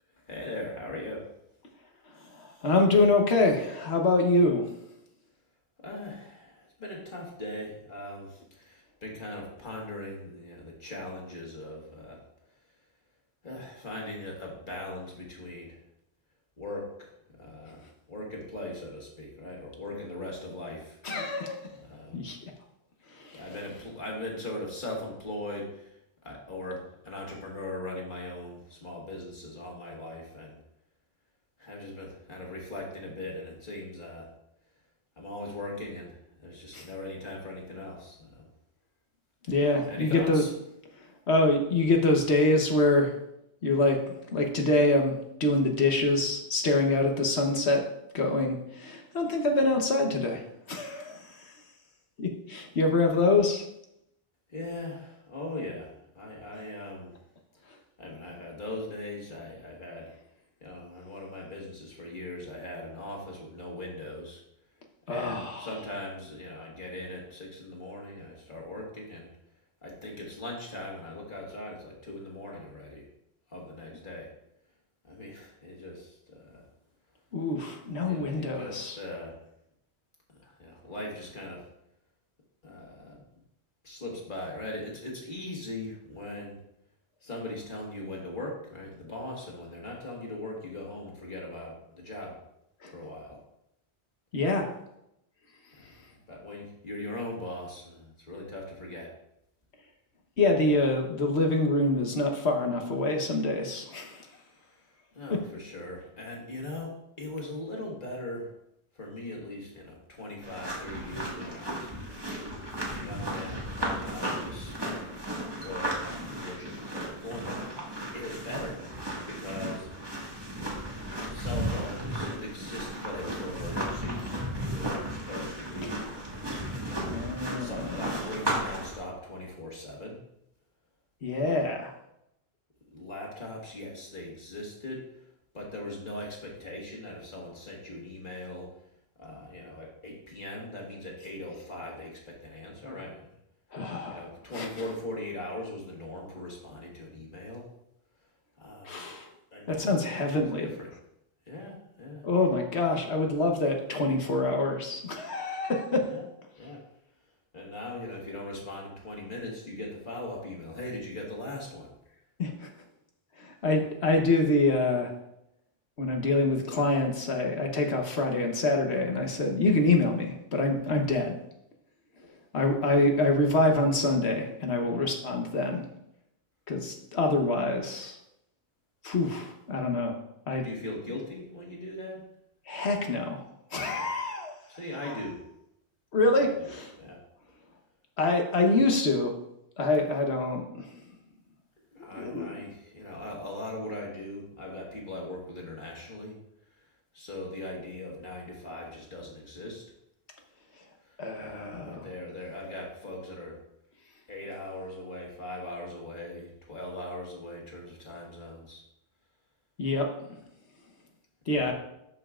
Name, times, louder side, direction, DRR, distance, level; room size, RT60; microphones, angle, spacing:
voice 1, 0.2-1.3 2.2-2.7 5.8-12.2 13.4-15.8 16.6-17.8 18.1-21.0 21.7-22.2 23.3-26.0 26.2-30.6 31.6-34.3 35.2-38.5 39.4-39.5 39.9-40.5 54.5-57.1 58.0-60.2 60.6-64.4 65.1-69.3 69.8-73.1 73.5-74.3 75.0-76.7 78.0-79.4 80.3-81.7 82.6-83.2 83.8-86.6 87.2-92.4 92.9-93.4 95.7-99.1 104.5-104.6 105.1-108.5 108.9-111.9 112.9-117.6 118.1-118.9 119.3-119.9 121.2-124.4 124.7-126.1 126.7-127.2 127.6-130.2 131.4-131.7 132.9-135.3 135.5-138.7 139.2-143.4 144.1-147.7 148.6-149.1 149.5-150.9 151.5-152.3 156.0-156.2 156.6-156.8 157.5-161.9 180.6-182.2 183.7-184.1 184.7-185.4 186.4-187.2 191.9-196.4 196.7-199.9 201.0-203.6 204.3-208.8 211.6-211.7, left 1 dB, 50° left, -2 dB, 1.9 m, -40 dB
voice 2, 2.3-4.7 21.0-21.6 22.1-22.4 23.2-23.4 36.7-36.9 39.5-40.4 41.3-43.1 43.6-47.8 48.1-50.4 50.7-51.5 52.2-53.6 65.1-65.7 77.3-79.0 92.8-92.9 94.3-94.7 100.4-104.3 105.3-105.4 127.0-127.8 131.2-131.8 143.7-144.3 144.5-144.7 148.8-149.3 149.7-150.7 152.2-156.0 162.4-162.7 163.4-165.1 166.0-171.4 172.5-175.8 176.7-178.2 179.0-180.1 180.5-180.6 182.7-183.5 183.7-184.5 185.0-185.1 186.1-186.9 188.2-189.3 189.8-191.0 192.1-192.5 201.2-202.1 209.8-210.1 211.5-211.7, left 2 dB, 85° left, 3 dB, 1.4 m, -26 dB
sound 1, 110.4-129.0, equal, 25° right, 1.6 m, -35 dB
12.0 x 5.3 x 2.5 m, 0.80 s
omnidirectional pair, 1.1 m